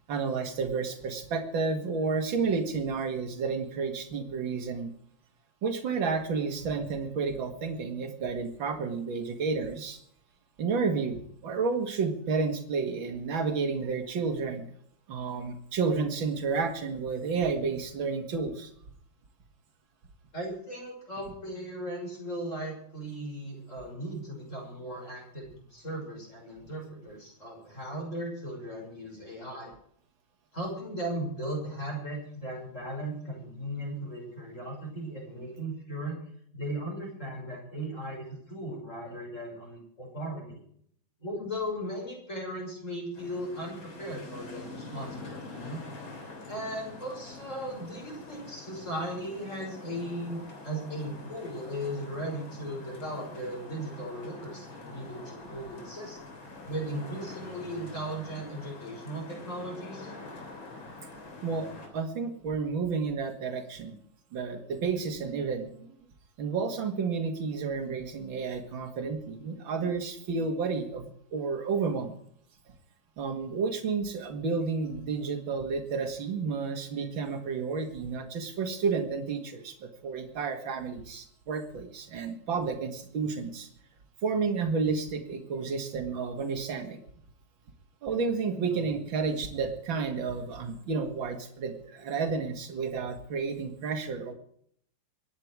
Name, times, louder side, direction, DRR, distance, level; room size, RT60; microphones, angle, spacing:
voice 1, 0.1-4.9 5.6-10.0 10.6-14.7 15.1-18.7 61.4-61.7 61.9-64.0 64.3-65.9 66.4-72.2 73.2-83.7 84.2-87.0 88.0-94.3, right 5 dB, 70° right, 5 dB, 2.7 m, -31 dB
voice 2, 20.3-29.7 30.5-36.2 36.5-40.6 41.2-45.8 46.5-56.2 56.7-60.1 88.7-88.8, right 1 dB, 35° left, 0 dB, 6.5 m, -37 dB
sound 1, 43.1-61.9, left 3 dB, 70° left, 4.2 m, -45 dB
24.5 x 10.0 x 4.8 m, 0.65 s
omnidirectional pair, 2.3 m